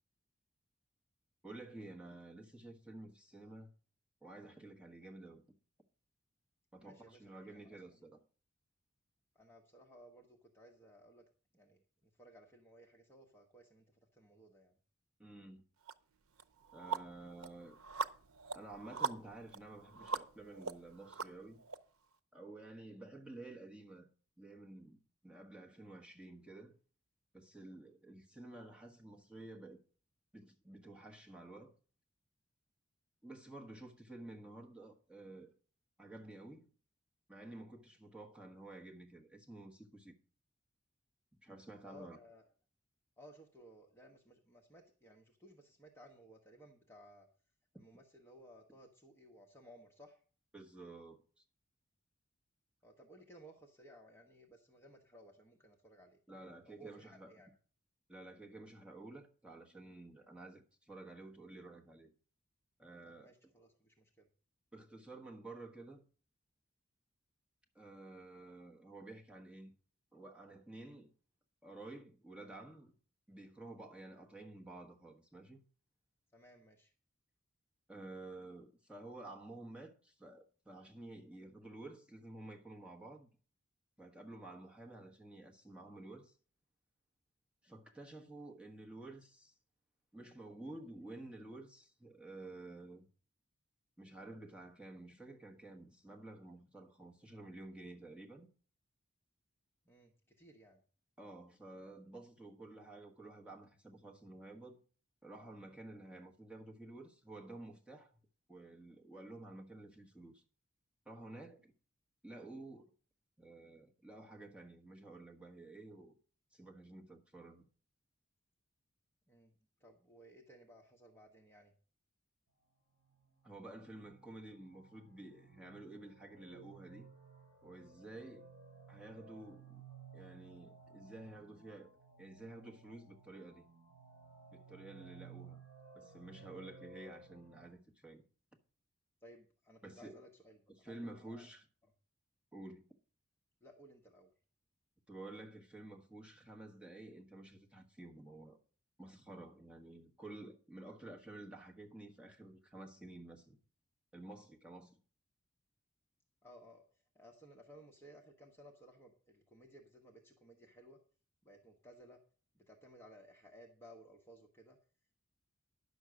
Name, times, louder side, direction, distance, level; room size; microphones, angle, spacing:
voice 1, 1.4-3.7 4.2-5.4 6.7-8.2 15.2-15.6 16.7-17.8 18.5-21.6 22.3-24.1 24.4-25.0 25.2-26.8 27.3-29.8 30.3-31.7 33.2-35.5 36.0-36.7 37.3-40.1 41.4-42.2 50.5-51.4 56.3-57.3 58.1-62.1 62.8-63.3 64.7-66.0 67.7-69.7 70.1-71.1 71.6-72.9 73.3-75.6 77.9-83.3 84.0-86.4 87.6-89.5 90.1-93.1 94.0-98.5 101.2-104.8 105.2-108.2 108.5-110.4 111.0-111.7 112.2-112.9 113.4-116.1 116.5-117.6 123.4-127.1 127.6-128.4 128.9-129.8 130.1-133.6 134.5-135.6 135.9-138.2 139.8-140.2 140.7-141.7 142.5-142.8 145.1-148.6 149.0-153.6 154.1-155.0, right 2 dB, 5° right, 1.3 m, -52 dB
voice 2, 6.8-8.1 9.3-11.2 11.5-13.8 14.1-14.8 41.9-42.4 43.2-47.3 47.7-50.2 52.8-56.2 56.6-57.5 63.0-64.3 76.3-76.9 99.8-100.8 119.3-121.7 139.2-141.5 143.6-144.3 156.4-156.9 157.1-161.0 161.4-162.2 162.5-164.8, equal, 10° left, 1.1 m, -59 dB
sound 1, 15.9-16.0 16.4-21.8, right 5 dB, 90° right, 0.7 m, -41 dB
sound 2, 123.0-137.7, right 5 dB, 35° right, 7.3 m, -58 dB
10.5 x 6.3 x 6.3 m
head